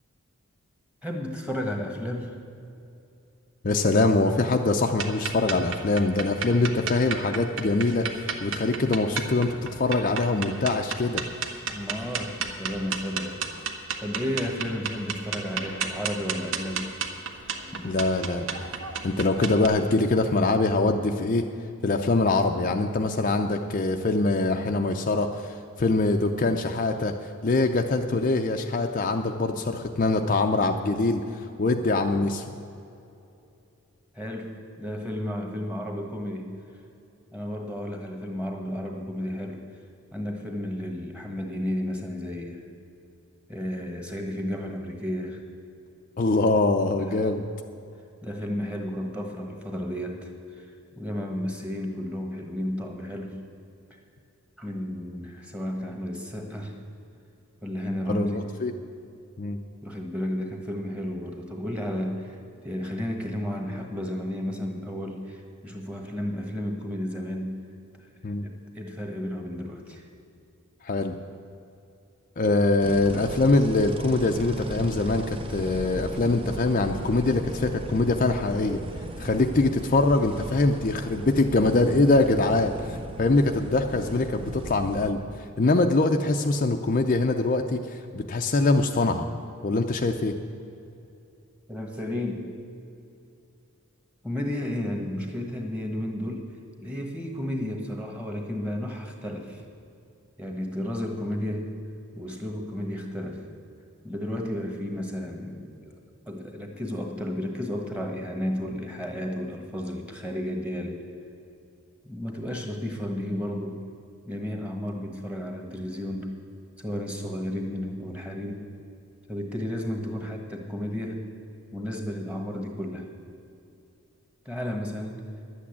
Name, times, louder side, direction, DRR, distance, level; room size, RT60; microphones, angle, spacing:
voice 1, 1.0-2.4 11.7-13.4 13.7-17.0 17.4-17.8 34.1-36.5 37.3-39.6 40.1-42.6 43.5-45.4 47.0-47.2 48.2-53.4 54.6-56.7 57.6-58.4 59.8-62.4 62.6-67.6 68.0-68.1 68.4-70.1 91.7-92.5 94.2-96.5 96.8-99.6 100.4-101.7 102.1-103.4 104.0-106.0 106.3-111.0 112.0-113.8 114.2-116.3 116.8-118.6 119.3-121.2 121.7-123.1 124.4-125.2, left 1 dB, 5° right, 2 dB, 1.4 m, -32 dB
voice 2, 3.6-11.2 17.8-18.7 19.0-21.4 21.8-27.1 27.4-31.2 31.6-32.5 46.2-47.4 58.1-58.7 59.4-59.6 68.2-68.4 70.8-71.2 72.4-78.8 79.2-85.2 85.6-89.3 89.6-90.3, left 2 dB, 40° left, 4 dB, 0.5 m, -23 dB
sound 1, 5.0-19.7, right 5 dB, 60° right, 1.0 m, -33 dB
sound 2, 72.8-85.1, right 1 dB, 25° right, 0.7 m, -37 dB
11.5 x 8.6 x 8.5 m, 2.7 s
head